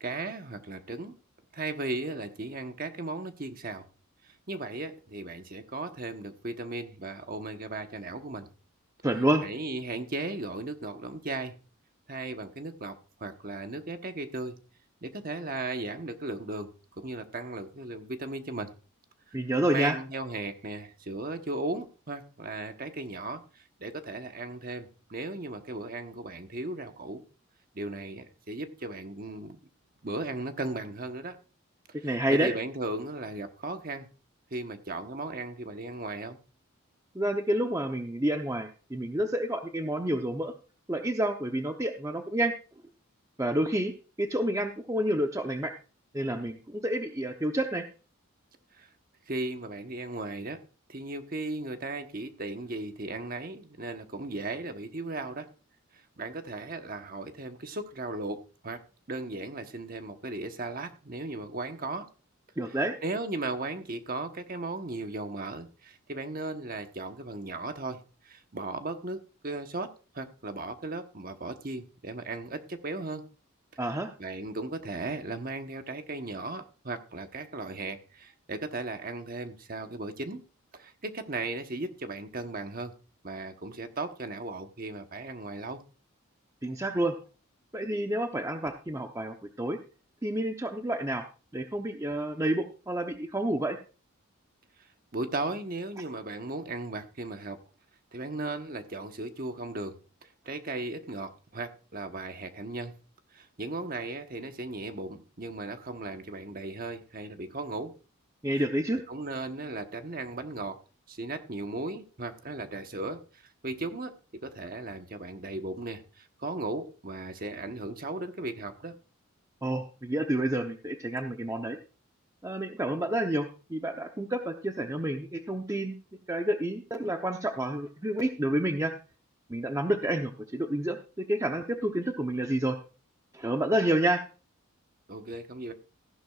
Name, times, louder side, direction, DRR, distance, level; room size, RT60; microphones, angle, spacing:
voice 1, 0.0-1.1 1.5-3.9 4.2-8.5 9.4-11.6 12.1-12.9 13.2-14.6 15.0-16.7 17.0-18.7 19.3-19.4 19.7-27.2 27.7-29.6 30.0-31.4 32.0-34.1 34.5-36.4 48.7-48.9 49.3-50.6 50.9-55.5 55.9-58.8 59.1-62.1 62.7-73.2 74.2-80.4 80.7-82.9 83.2-85.8 95.1-97.6 98.1-100.0 100.2-103.0 103.3-107.9 109.1-110.8 111.1-119.0 135.1-135.7, right 2 dB, 40° right, 7 dB, 1.1 m, -36 dB
voice 2, 9.0-9.4 19.3-20.0 32.0-32.5 37.1-40.5 40.9-42.5 43.4-43.9 44.2-45.7 46.1-47.8 62.6-63.0 73.8-74.1 86.6-87.2 87.7-89.8 90.2-91.2 91.5-93.8 108.4-109.0 119.6-121.8 122.4-125.9 126.3-128.9 129.5-132.8 133.3-134.2, right 1 dB, 15° right, 4 dB, 0.7 m, -29 dB
15.0 x 11.0 x 2.4 m, 0.35 s
head